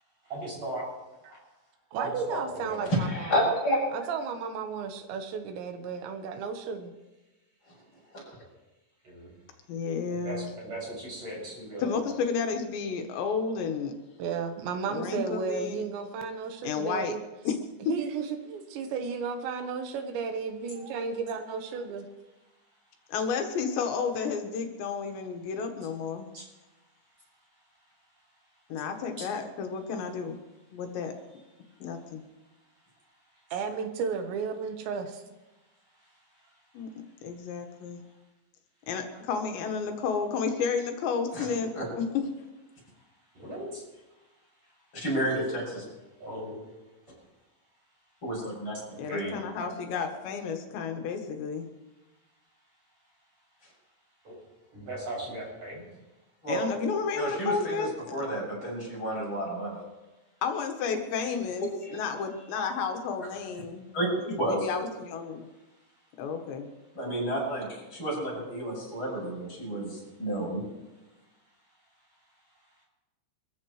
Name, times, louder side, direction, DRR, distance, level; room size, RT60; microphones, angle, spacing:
voice 1, 0.2-0.8 1.9-3.0 9.0-9.3 10.1-12.2 26.3-26.5 29.2-29.3 36.0-36.2 36.4-36.8 43.3-43.8 46.2-46.5 48.9-49.4 54.2-54.3 54.7-55.9, right 1 dB, 35° right, -4 dB, 7.8 m, -38 dB
voice 2, 1.9-3.3 3.9-6.9 14.2-17.2 17.9-22.1 33.5-35.2, right 5 dB, 85° right, 6 dB, 3.5 m, -33 dB
voice 3, 2.9-3.9 8.1-8.2 41.3-41.5 41.7-41.9 44.9-45.8 48.2-48.8 49.1-49.3 56.4-56.6 57.1-59.8 61.8-62.0 63.9-64.1 64.4-64.7 66.9-70.6, right 1 dB, 25° left, -5 dB, 7.7 m, -30 dB
voice 4, 9.7-10.5 11.8-13.9 14.9-15.8 16.6-17.2 17.5-17.6 17.9-18.0 23.1-26.3 28.7-30.4 30.7-31.1 31.8-32.2 36.8-36.9 37.2-38.0 38.9-41.7 42.0-42.2 49.0-51.7 56.5-57.9 60.4-61.7 61.9-63.9 64.2-65.5 66.2-66.7, left 6 dB, 85° left, 4 dB, 3.7 m, -31 dB
25.0 x 15.0 x 3.2 m, 1.1 s
omnidirectional pair, 5.0 m